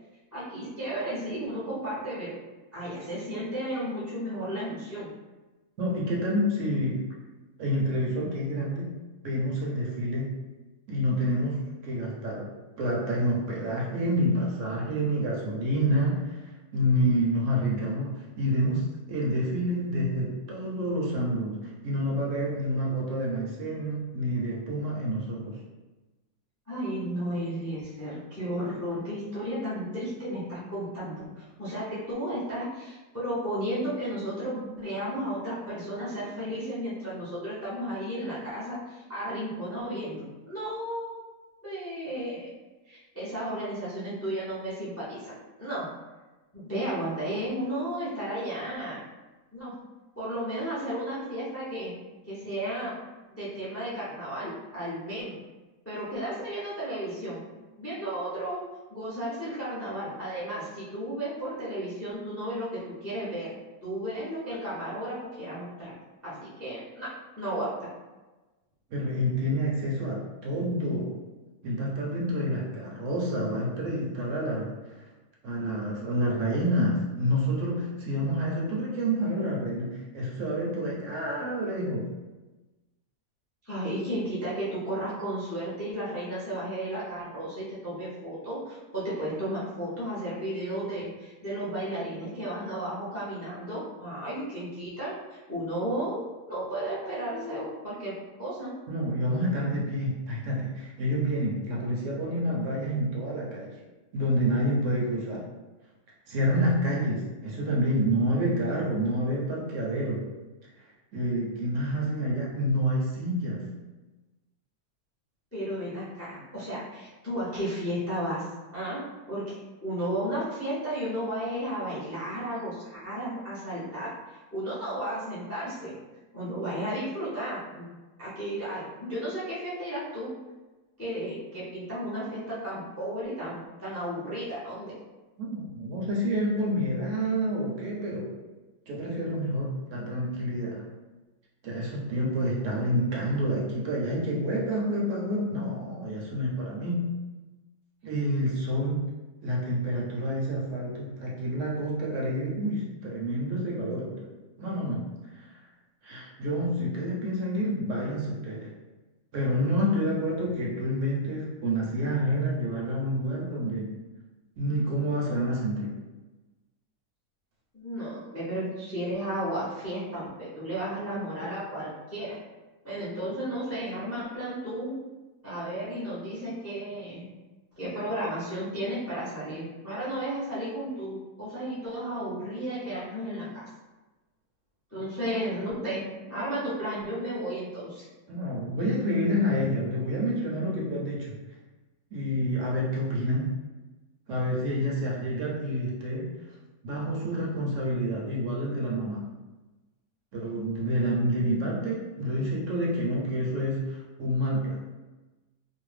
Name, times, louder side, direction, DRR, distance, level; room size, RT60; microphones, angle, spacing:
voice 1, 0.3-2.3 2.7-5.1 26.7-41.2 41.6-42.5 42.8-45.3 45.6-45.8 46.5-49.0 49.5-49.7 50.2-52.0 52.3-53.0 53.3-55.4 55.8-57.4 57.8-58.6 58.9-63.5 63.8-65.9 66.2-66.3 66.6-67.9 83.6-98.1 98.4-98.7 115.5-124.1 124.5-125.9 126.3-127.9 128.2-130.3 131.0-134.9 167.7-172.4 172.8-175.0 175.4-177.3 177.8-183.7 184.9-188.1, right 1 dB, 20° left, -9 dB, 0.4 m, -33 dB
voice 2, 5.8-7.1 7.6-8.9 9.2-10.3 10.9-12.5 12.8-16.4 16.7-25.6 68.9-71.2 71.6-75.1 75.4-82.1 98.9-103.7 104.1-105.5 106.3-110.2 111.1-113.6 135.4-138.3 138.9-140.8 141.6-147.1 148.0-149.1 149.4-154.3 154.6-155.1 155.3-155.5 156.0-158.7 159.3-163.9 164.6-165.9 185.0-185.1 188.3-191.3 192.1-193.5 194.3-196.3 196.8-199.3 200.3-204.8, equal, 65° right, -3 dB, 0.9 m, -28 dB
2.7 x 2.1 x 3.2 m, 1.2 s
omnidirectional pair, 1.5 m